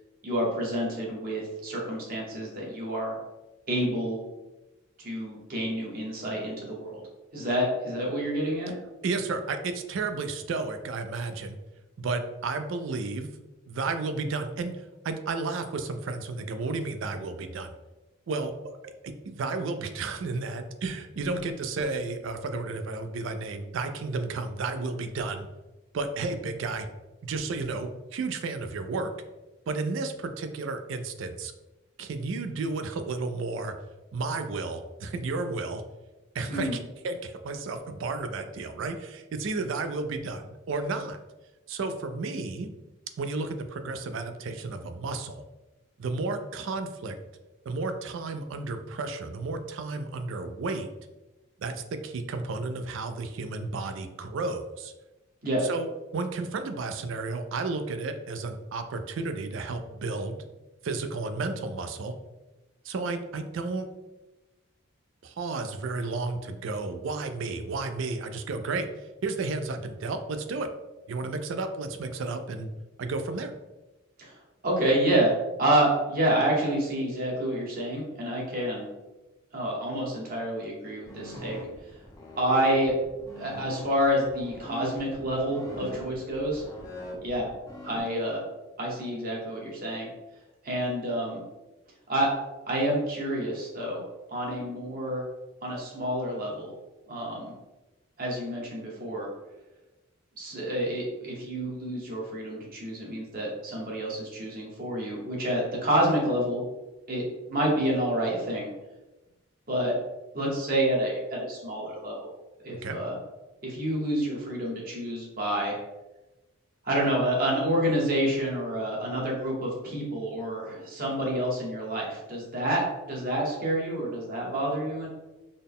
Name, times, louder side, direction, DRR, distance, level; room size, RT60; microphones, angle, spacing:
voice 1, 0.2-3.2 3.7-4.2 5.0-7.0 7.3-8.7 36.5-36.8 55.4-55.7 74.2-74.3 74.6-75.3 75.6-78.9 79.5-81.6 82.4-82.9 83.4-86.6 87.2-87.5 87.8-88.4 88.8-90.1 90.6-91.4 92.1-92.3 92.6-94.0 94.3-95.2 95.6-96.7 97.1-97.4 98.2-99.3 100.4-106.6 107.1-108.7 109.7-109.9 110.3-112.3 112.6-113.1 113.6-115.7 116.8-125.1, right 1 dB, 45° right, -3 dB, 1.0 m, -28 dB
voice 2, 9.0-11.6 12.0-13.3 13.7-17.7 18.3-25.5 25.9-26.9 27.2-29.1 29.7-31.5 32.0-33.7 34.1-35.8 36.3-36.7 37.0-41.2 41.7-42.7 43.2-45.4 46.0-47.2 47.7-50.9 51.6-54.9 55.6-60.4 60.8-62.1 62.8-63.9 65.2-70.7 71.1-72.7 73.0-73.5 112.8-113.0, right 3 dB, 65° right, 7 dB, 0.3 m, -32 dB
sound 1, 81.0-88.0, left 1 dB, 15° left, 0.6 m, -41 dB
4.0 x 2.1 x 3.6 m, 1.1 s
head